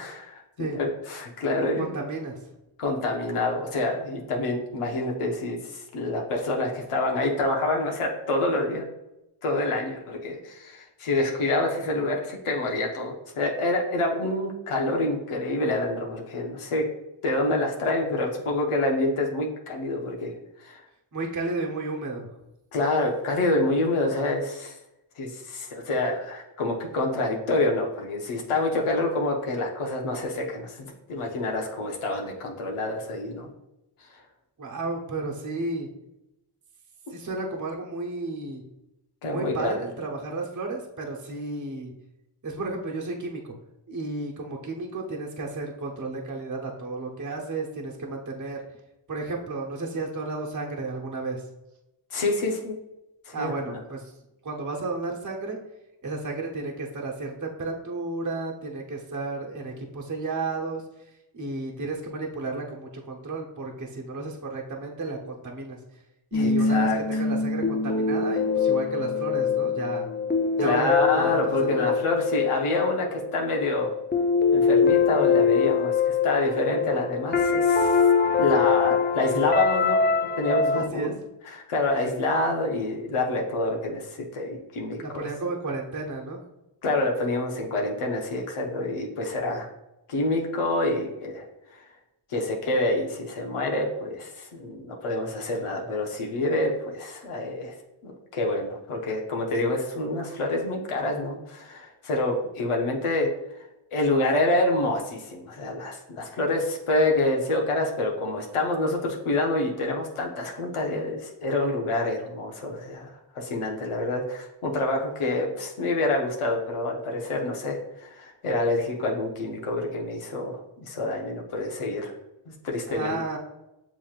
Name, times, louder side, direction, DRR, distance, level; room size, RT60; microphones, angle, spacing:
voice 1, 0.0-1.9 2.8-8.9 9.4-16.8 17.2-20.4 20.6-20.8 22.7-24.7 25.2-33.5 39.2-39.8 52.1-52.8 53.2-53.6 66.3-67.2 70.6-73.9 74.5-78.0 78.4-80.0 80.4-81.2 81.5-85.3 86.8-89.7 90.1-91.8 92.3-97.7 98.0-103.3 103.9-122.1 122.5-123.2, left 2 dB, 90° left, 0 dB, 0.8 m, -27 dB
voice 2, 1.8-2.4 21.1-22.3 34.6-35.9 37.1-38.6 39.3-41.9 42.4-43.5 43.9-48.6 49.1-51.4 53.3-54.1 54.4-55.6 56.0-60.8 61.3-65.8 66.3-70.1 70.6-72.0 80.7-81.1 85.0-86.4 122.9-123.4, right 3 dB, 35° right, 0 dB, 0.9 m, -33 dB
sound 1, 66.3-80.9, left 5 dB, 20° left, 0.4 m, -24 dB
7.1 x 3.0 x 2.4 m, 0.91 s
cardioid pair, 45°, 49 cm